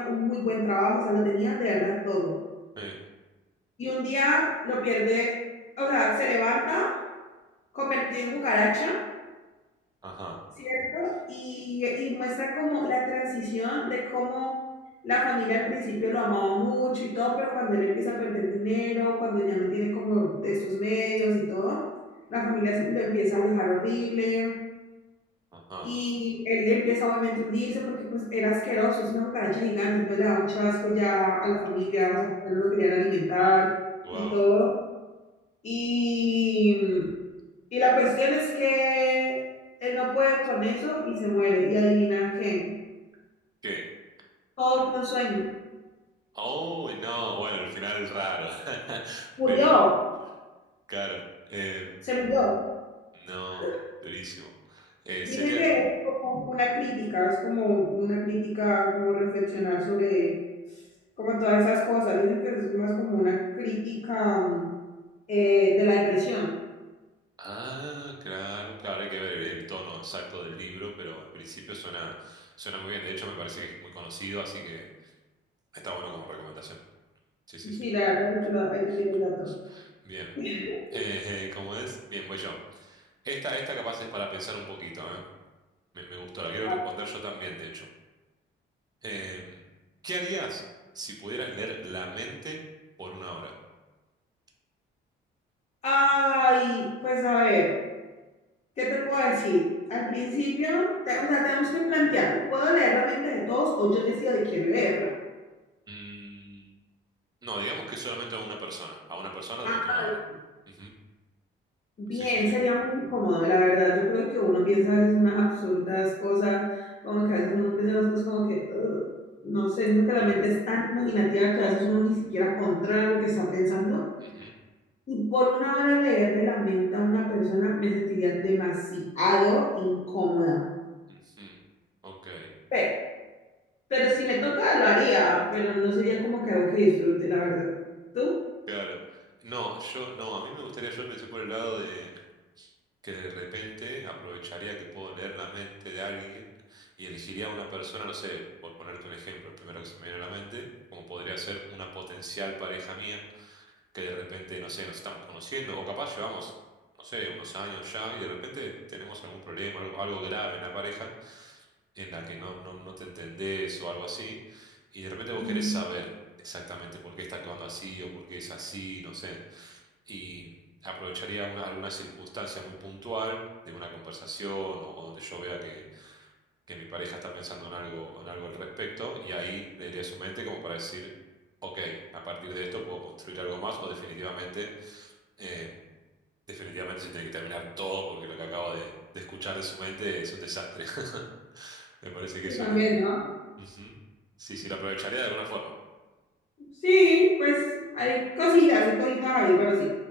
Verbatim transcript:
un muy buen trabajo, o sea, lo tenía de verdad todo. Y un día lo pierde, o sea, se levanta convertido en cucaracha, ¿cierto? Y, y muestra como la transición de cómo la familia al principio lo amaba mucho y todo, pero cuando él empieza a perder dinero, cuando ya no tiene como de sus medios y todo, la familia se le empieza a dejar horrible Ajá. y él empieza obviamente a hundirse porque pues era asqueroso, es una cucaracha gigante, entonces le da mucho asco ya a la familia, o sea, porque no lo querían alimentar y Wow. todo. Y, y la cuestión es que él no puede con eso y se muere. Y adivina qué, ¿Qué? todo fue un sueño. Oh, no, bueno, el final es raro. Pero, Murió, claro, em, se murió. no, durísimo. Eh, sé Dicen que, que es como una crítica, es como una crítica, como reflexionar sobre como todas esas cosas. Dicen que es más como una crítica mm, eh, de la depresión. ah, claro, claro, hay que ver el tono exacto del libro, pero en principio suena, suena muy bien. De hecho, me parece que es muy conocido, así que está bueno como recomendación. Sí, sí, sí. Sí, la verdad es que lo- hay que leer el dato. Bien. Eh, ¿cómo es? Bien, voy yo. Esta, esta capaz es para pensar un poquito, ¿eh? Me, me gustó, la quiero responder yo también, de hecho. Eh, ¿qué harías si pudieras leer la mente por una hora? Ay, pues a ver, ¿qué te puedo decir? Al principio, te- o sea, tenemos que plantear, ¿puedo leer la mente de todos o yo decido de quién leerla? Mm, no, digamos que solamente a una persona, a una persona durante una hora. Ujú. Sí, sí, Bien, sí. sería muy incómodo, la verdad. Yo creo que uno piensa a veces unas absurdas cosas, como que a veces uno piensa las cosas como que, "Ugh", no sé, siento que la mente es tan imaginativa que a veces uno ni siquiera controla lo que está pensando. Ujú. Y por una hora leerle la mente a una persona me sentiría demasiado incómoda. Ujú. Ok. Pero, pero si me toca, lo haría, pero no sería como que algo que disfrute, la verdad. ¿Tú? Claro. No, yo, no, a mí me gustaría, yo pensé por el lado de que de repente aprovecharía que puedo leer la mente de alguien y elegiría a una persona, no sé, por ponerte un ejemplo, el primero que se me viene a la mente, como podría ser una potencial pareja mía, que de repente, no sé, nos estamos conociendo, o capaz llevamos, no sé, unos años ya, y de repente tenemos algún problema, algo, algo grave en la pareja, en la que no, no, no te entendés o algo así, y de repente vos querés Mm, saber exactamente por qué está actuando así o por qué es así, no sé y aprovecharía una- alguna circunstancia muy puntual de una conversación o, o donde yo vea que, que mi pareja está pensando en algo, en algo al respecto y ahí le diría a su mente como para decir, ok, a partir de esto puedo construir algo más o definitivamente, eh, definitivamente se tiene que terminar todo porque lo que acabo de, de escuchar de su mente es un desastre. Me parece que sí, es una... también, ¿no? Ujú. Sí, sí, lo aprovecharía de alguna forma. Sí, pues hay cosillas, hay cositas ahí, pero sí.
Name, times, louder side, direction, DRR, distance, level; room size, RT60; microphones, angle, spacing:
voice 1, 0.0-2.4 3.8-5.3 5.8-6.9 7.7-9.0 10.6-14.5 15.0-21.8 22.3-24.5 25.8-33.7 34.1-34.7 35.6-37.1 37.7-39.4 39.8-42.7 44.6-45.5 49.4-49.9 52.1-52.6 53.5-53.7 55.3-60.3 61.2-64.7 65.3-66.6 77.6-79.5 80.4-80.8 86.7-86.8 95.8-97.7 98.8-105.1 109.6-110.1 112.0-119.1 119.4-124.0 125.1-130.7 132.7-132.9 133.9-137.7 138.1-138.3 165.4-165.7 192.5-193.3 196.8-199.9, left 1 dB, 35° left, -4 dB, 0.5 m, -25 dB
voice 2, 10.0-10.4 25.5-25.9 34.0-34.4 43.6-43.8 46.3-49.9 50.9-51.2 51.5-52.0 53.1-53.7 54.0-55.6 67.4-74.9 75.8-76.8 77.5-77.8 79.5-80.3 80.9-85.2 85.9-87.9 89.0-89.6 90.0-90.6 90.9-92.6 93.0-93.5 105.9-106.7 107.4-110.2 110.7-110.9 112.1-112.4 120.2-120.3 124.2-124.5 131.1-131.6 132.0-132.5 138.7-142.2 142.6-142.7 143.0-146.4 146.7-150.7 150.9-153.7 153.9-156.5 157.0-161.7 161.9-166.1 166.4-173.4 173.7-176.3 176.7-181.1 181.6-182.0 182.2-185.8 186.5-191.2 191.5-192.8 193.6-194.0 194.4-195.7, right 2 dB, 20° right, 1 dB, 0.4 m, -37 dB
2.2 x 2.1 x 3.0 m, 1.2 s
cardioid pair, 90°, 20 cm